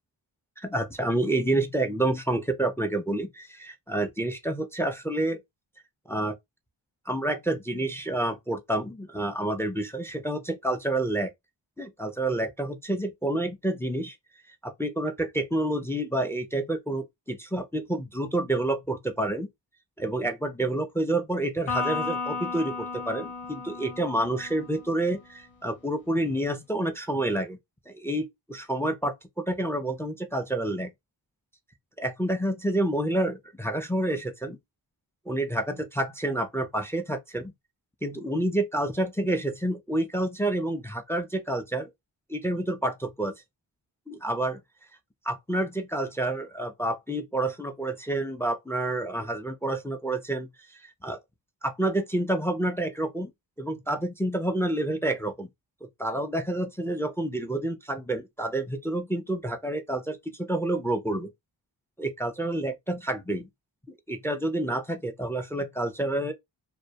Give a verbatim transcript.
আচ্ছা, আমি এই জিনিসটা একদম সংক্ষেপে আপনাকে বলি। আহ, জিনিসটা হচ্ছে আসলে আহ, আমরা একটা জিনিস আহ, পড়তাম। আহ, আমাদের বিষয় সেটা হচ্ছে কালচারাল ল্যাগ। কালচারাল ল্যাগটা হচ্ছে যে কোনো একটা জিনিস, আপনি কোনো একটা টেকনোলজি বা এই টাইপের কোনো কিছু আপনি খুব দ্রুত ডেভেলপ করতে পারেন, এবং একবার ডেভেলপ হয়ে যাওয়ার পর এটার হাজার হাজার কপি তৈরি করতে পারেন, কিন্তু এটা মানুষের ভেতরে আহ, পুরোপুরি নিয়ে আসতে অনেক সময় লাগে। এই সময়ের পার্থক্যটাকে আমরা বলতাম হচ্ছে কালচারাল ল্যাগ। এখন দেখা যাচ্ছে যে মহিলা ঢাকা শহরে এসেছেন, উনি ঢাকাতে থাকছেন, আপনার পাশেই থাকছেন, কিন্তু উনি যে কালচার থেকে এসেছেন ওই কালচার এবং ঢাকার যে কালচার, এটার ভিতর পার্থক্য আছে। আবার আপনার যে কালচার, বা আপনি পড়াশোনা করেছেন বা আপনার হাজবেন্ড পড়াশোনা করেছেন, আহ, আপনাদের চিন্তা ভাবনাটা একরকম এবং তাদের চিন্তা ভাবনার লেভেলটা একরকম। তো তারাও দেখা যাচ্ছে যে যখন দীর্ঘদিন থাকবেন তাদের ভিতরেও কিন্তু ঢাকার এই কালচার কিছুটা হলেও গ্রো করবে। এই কালচারাল ল্যাগটা থাকবেই। এটা যদি না থাকে তাহলে আসলে কালচারের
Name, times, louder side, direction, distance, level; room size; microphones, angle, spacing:
voice 1, 0.6-5.4 6.1-6.3 7.1-11.3 11.8-14.2 14.6-19.5 20.0-27.6 27.9-30.9 32.0-34.6 35.3-37.5 38.0-41.9 42.3-43.3 44.1-44.6 45.2-51.2 51.6-53.3 53.6-55.5 56.0-61.3 62.0-63.5 64.1-66.3, right 1 dB, 5° left, 0.4 m, -29 dB
Electric guitar, 21.7-25.2, left 4 dB, 75° left, 1.0 m, -34 dB
2.2 x 2.1 x 2.7 m
cardioid pair, 45°, 47 cm